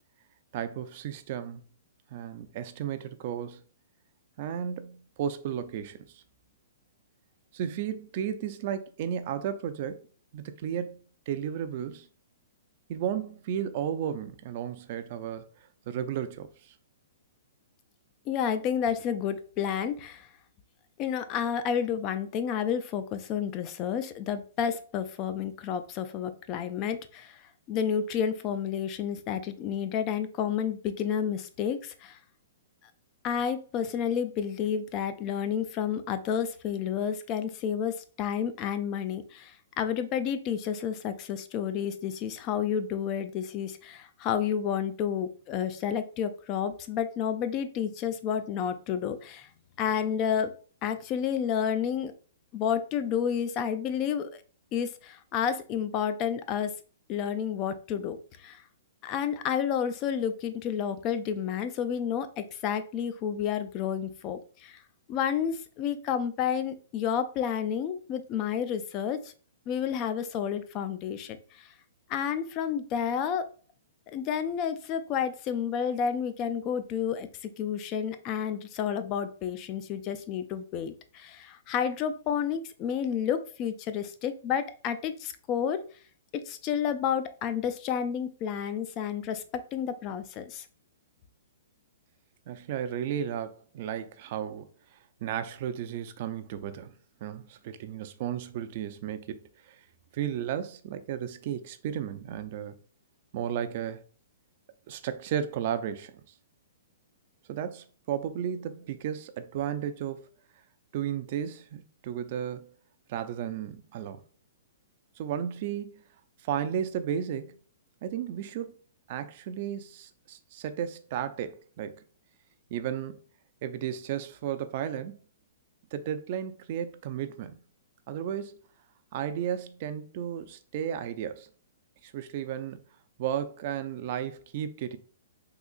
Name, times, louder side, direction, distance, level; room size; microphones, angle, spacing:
voice 1, 0.5-1.6 2.1-3.6 4.4-6.2 7.5-10.0 10.3-11.0 11.3-12.1 12.9-15.5 15.9-16.7 92.5-94.7 95.2-96.9 97.2-99.8 100.1-102.8 103.3-104.0 104.9-106.2 107.5-110.2 110.9-112.7 113.1-114.2 115.2-116.0 116.4-117.6 118.0-118.7 119.1-122.0 122.7-123.2 123.6-125.2 125.9-127.5 128.1-128.6 129.1-131.5 132.0-132.8 133.2-135.0, right 9 dB, 50° right, 0.4 m, -34 dB
voice 2, 18.3-20.3 21.0-27.4 27.7-32.2 33.2-49.5 49.8-50.5 50.8-52.1 52.5-54.4 54.7-56.7 57.1-58.6 59.0-64.8 65.1-69.3 69.7-71.7 72.1-73.5 74.1-85.8 86.3-90.7, left 8 dB, 30° left, 0.4 m, -30 dB
3.8 x 2.8 x 2.4 m
hypercardioid pair, 140°, 0 cm